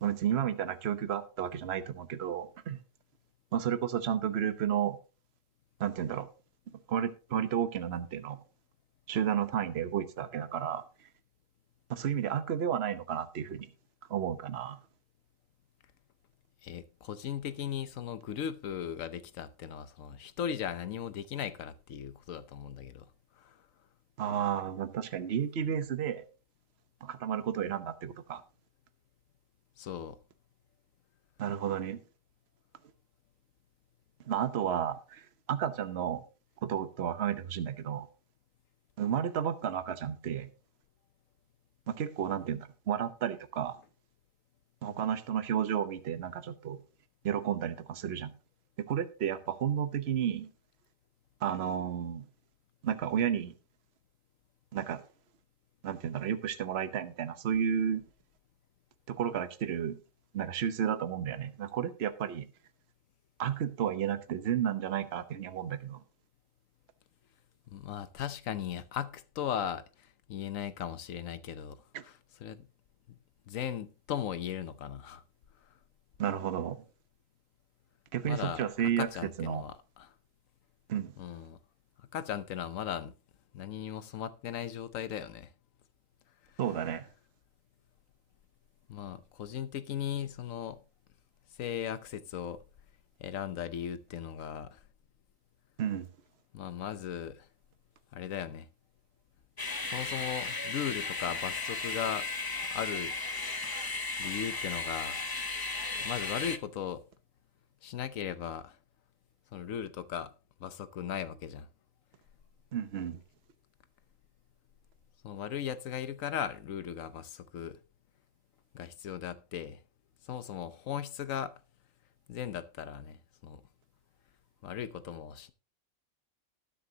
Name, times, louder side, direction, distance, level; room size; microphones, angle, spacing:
voice 1, 0.0-2.8 3.5-5.0 5.8-6.3 6.9-8.4 9.1-10.8 11.9-13.7 14.1-14.8 24.2-26.2 27.0-28.4 31.4-32.0 34.3-36.2 36.6-38.1 39.0-40.5 41.9-43.8 44.8-46.8 47.2-48.3 48.9-50.5 51.4-52.3 52.8-53.5 54.7-55.0 55.8-58.0 59.1-60.0 60.3-62.5 63.4-66.0 71.9-72.0 76.2-76.8 78.1-79.1 79.4-79.6 80.9-81.1 86.6-87.1 95.8-96.1 112.7-113.2, right 9 dB, 55° right, 1.1 m, -32 dB
voice 2, 16.6-23.0 23.4-23.6 29.8-30.2 67.7-69.8 70.3-72.1 72.4-72.7 73.5-75.2 78.2-80.1 81.2-81.6 82.1-83.1 83.5-85.5 88.9-90.8 91.6-92.6 93.2-94.8 96.5-97.5 98.1-98.7 99.9-102.3 102.7-103.2 104.2-105.2 106.0-107.0 107.8-108.8 109.5-110.3 110.6-111.7 115.2-117.8 118.7-119.8 120.3-121.5 122.3-123.6 124.6-125.5, left 9 dB, 80° left, 1.1 m, -37 dB
sound 1, 99.6-106.6, left 3 dB, 20° left, 0.6 m, -35 dB
19.5 x 6.9 x 2.8 m
omnidirectional pair, 1.4 m